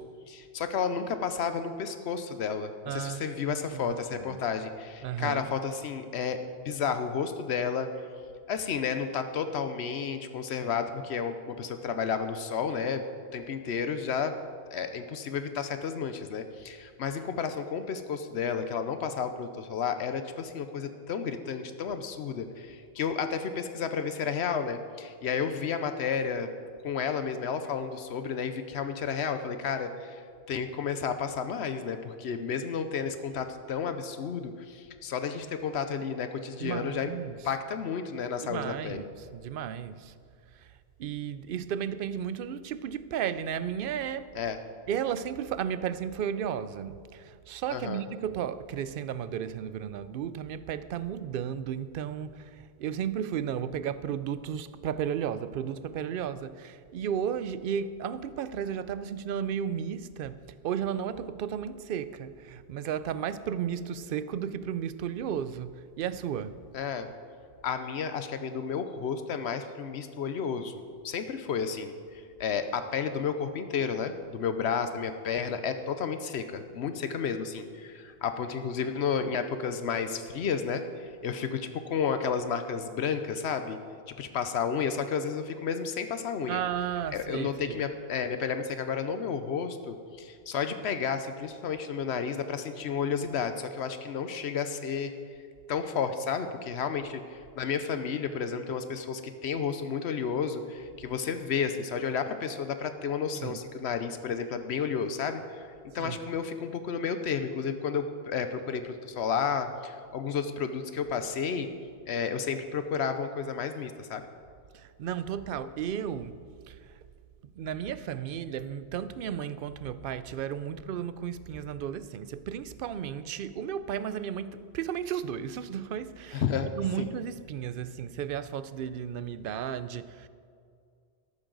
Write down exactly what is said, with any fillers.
Só que ela nunca passava no pescoço dela. Não sei se Ah, você viu essa foto, essa reportagem. Cara, a aham. foto, assim, é bizarro. O rosto dela, assim, né, não tá totalmente conservado, porque é uma pessoa que trabalhava no sol, né, o tempo inteiro, já é impossível evitar certas manchas, né? Mas em comparação com o pescoço dela, que ela não passava protetor solar, era, tipo assim, uma coisa tão gritante, tão absurda, que eu até fui pesquisar pra ver se era real, né? E aí eu vi a matéria com ela mesma, ela falando sobre, né, e vi que realmente era real. Eu falei, cara, tem que começar a passar mais, né? Porque mesmo não tendo esse contato tão absurdo, só da gente ter contato ali, né, cotidiano já Demais. impacta muito, né, na saúde da pele. Demais. Demais. E isso também depende muito do tipo de pele, né? A minha é. É. Ela sempre foi- A minha pele sempre foi oleosa. Só que à medida que Aham. eu tô crescendo, amadurecendo, virando adulto, a minha pele tá mudando. Então, eu sempre fui, não, eu vou pegar produtos pra pele oleosa, produtos pra pele oleosa. E hoje, e há um tempo atrás eu já tava sentindo ela meio mista. Hoje ela não é to- totalmente seca, mas ela tá mais pro misto seco do que pro misto oleoso. E a sua? É. A minha, acho que a minha do meu rosto é mais pro misto oleoso. Sempre foi assim. É, a pele do meu corpo inteiro, né? Do meu braço, da minha perna, é totalmente seca. Muito seca mesmo, assim. A ponto, inclusive, no- em épocas mais frias, né? Eu fico, tipo, com aquelas marcas brancas, sabe? Tipo, de passar unha, só que às vezes eu fico mesmo sem passar unha. Ah, É, Eu sei, notei que minha, sei. é, minha pele é muito seca agora no meu rosto. Só de pegar, assim, principalmente no meu nariz, dá pra sentir uma oleosidade. Só que eu acho que não chega a ser tão forte, sabe? Porque realmente, na minha família, por exemplo, tem umas pessoas que têm o rosto muito oleoso, que você vê, assim, só de olhar pra pessoa dá pra ter uma noção, assim, Sim, que o nariz, por exemplo, é bem oleoso, sabe? Então acho que o sim. meu fica um pouco no meio termo. Inclusive, quando eu é, procurei protetor solar, alguns outros produtos que eu passei, é, eu sempre procurava uma coisa mais mista, sabe? Não, total. Eu, na minha família, tanto minha mãe quanto meu pai tiveram muito problema com espinhas na adolescência. Principalmente o meu pai, mas a minha mãe, principalmente os dois. Os dois tinham muitas Sim. espinhas, assim. Você vê as fotos dele na minha idade.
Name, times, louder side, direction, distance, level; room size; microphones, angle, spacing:
voice 1, 0.3-7.9 8.5-13.0 13.3-14.3 14.7-26.5 26.8-30.2 30.5-37.1 37.4-39.0 44.3-44.6 47.7-48.0 66.7-67.1 67.6-71.9 72.4-83.8 84.1-86.6 87.1-95.1 95.7-111.7 112.1-114.2 126.3-126.7 127.0-127.1, left 6 dB, 80° left, 1.0 m, -32 dB
voice 2, 2.9-4.4 5.0-5.5 36.6-37.4 38.4-40.1 41.0-44.3 44.9-66.6 86.5-87.8 103.3-103.6 106.0-106.2 114.7-116.4 116.7-116.8 117.6-126.4 126.8-130.3, right 8 dB, 65° right, 0.7 m, -34 dB
13.5 x 11.5 x 3.9 m
omnidirectional pair, 1.1 m